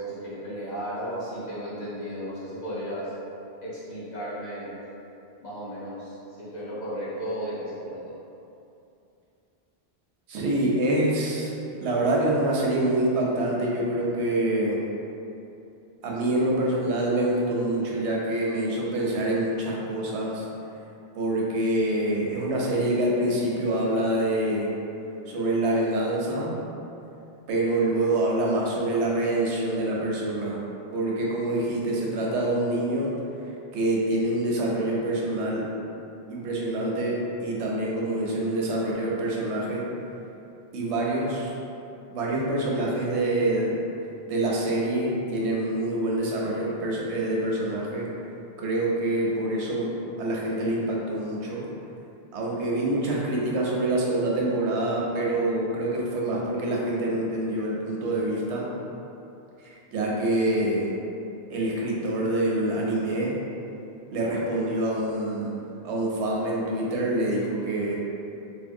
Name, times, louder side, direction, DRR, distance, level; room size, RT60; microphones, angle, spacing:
voice 1, 0.0-3.1 3.6-4.8 5.4-8.1, equal, 45° left, -9 dB, 0.7 m, -34 dB
voice 2, 10.3-11.5 11.8-14.8 16.0-20.5 21.2-24.7 25.3-26.5 27.5-30.6 30.9-33.1 33.7-35.6 36.3-39.8 40.7-41.5 42.1-43.7 44.3-48.1 48.6-49.9 50.2-51.7 52.3-58.7 59.6-60.9 61.5-63.4 64.1-68.0, right 1 dB, 85° right, -3 dB, 0.9 m, -26 dB
2.7 x 2.5 x 2.6 m, 2.7 s
omnidirectional pair, 1.1 m